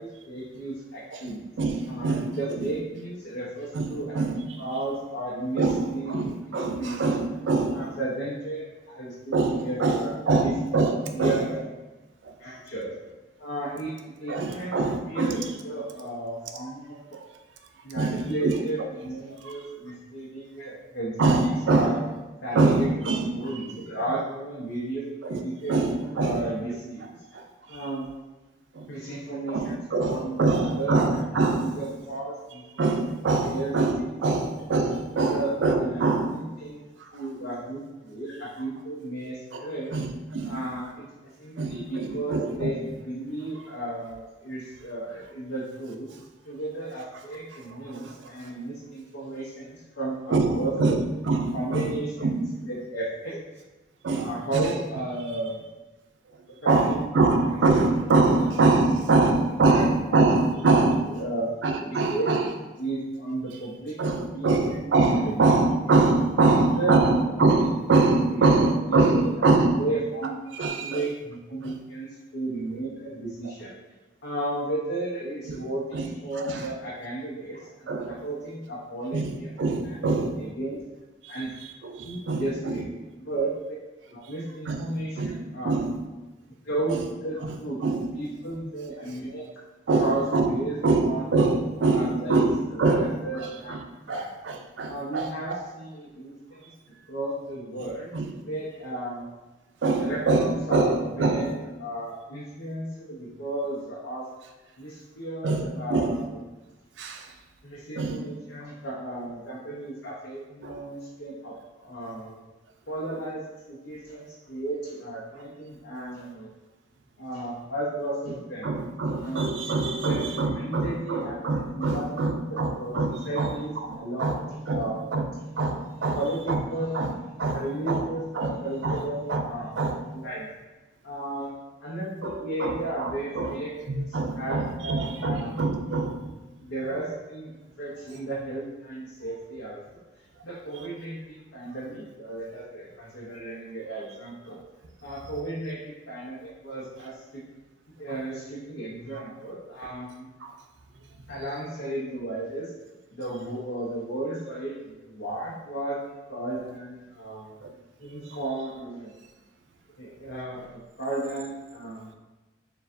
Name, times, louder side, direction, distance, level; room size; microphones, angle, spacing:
voice 1, 0.0-1.4 1.9-4.2 4.6-7.2 7.7-10.5 11.1-11.6 12.4-13.0 13.4-13.9 14.2-17.0 17.8-21.9 22.4-22.9 23.3-27.2 27.7-28.1 28.9-30.5 30.8-31.2 31.6-33.0 33.4-34.5 35.3-36.8 37.1-40.0 40.4-41.1 41.4-46.1 46.4-51.0 51.5-53.4 54.1-55.6 56.6-57.0 57.4-57.6 58.3-58.5 58.9-59.0 59.7-59.8 60.1-60.3 60.7-60.9 61.2-62.3 62.8-65.5 66.5-67.3 68.0-68.5 69.1-70.4 70.8-72.1 72.3-73.8 74.2-79.5 79.8-80.8 81.3-81.5 82.0-82.8 83.2-83.8 84.1-85.8 86.6-87.8 88.1-89.5 90.0-91.2 91.9-92.4 92.7-93.8 94.1-94.3 94.8-96.7 97.1-98.1 98.4-99.3 100.0-104.2 104.8-106.4 107.6-112.4 112.9-116.5 117.2-118.7 119.1-119.5 120.0-125.3 126.1-126.9 127.4-129.8 130.1-130.5 131.0-131.5 131.8-135.7 136.6-137.5 137.8-139.8 140.4-144.6 145.0-147.4 148.0-150.3 151.3-152.7 153.1-157.5 158.0-159.2 160.0-162.1, right 2 dB, 90° left, 0.8 m, -34 dB
voice 2, 1.1-2.7 3.7-4.4 5.6-7.8 9.3-11.4 12.2-12.3 14.3-15.5 17.2-17.3 18.0-18.6 19.4-19.5 21.2-22.0 22.5-23.3 25.2-25.4 25.7-26.5 27.3-27.5 27.7-27.8 28.7-28.9 29.5-31.8 32.8-36.3 37.0-37.2 39.5-39.6 39.9-40.6 41.6-42.7 47.9-48.2 48.4-48.5 50.3-52.4 54.0-54.7 56.7-61.1 61.6-62.5 64.0-69.8 70.5-71.0 71.6-71.7 73.4-73.5 75.5-75.6 75.9-76.1 76.4-76.6 77.9-78.2 79.1-80.5 81.2-82.9 84.7-84.9 85.2-85.4 85.6-86.0 86.9-87.0 87.4-87.6 87.8-88.1 89.9-90.6 90.8-93.8 94.1-95.6 98.1-98.4 99.8-101.6 105.4-106.2 107.0-107.3 108.0-108.3 110.6-110.8 118.6-123.6 123.9-125.3 125.6-126.2 126.5-126.6 126.9-128.1 128.3-128.6 128.8-129.0 129.3-129.5 129.8-130.0 132.2-133.6 133.9-136.3 150.4-150.6 157.6-157.7 158.2-158.4, right 3 dB, 85° right, 0.5 m, -25 dB
6.8 x 2.3 x 2.5 m
head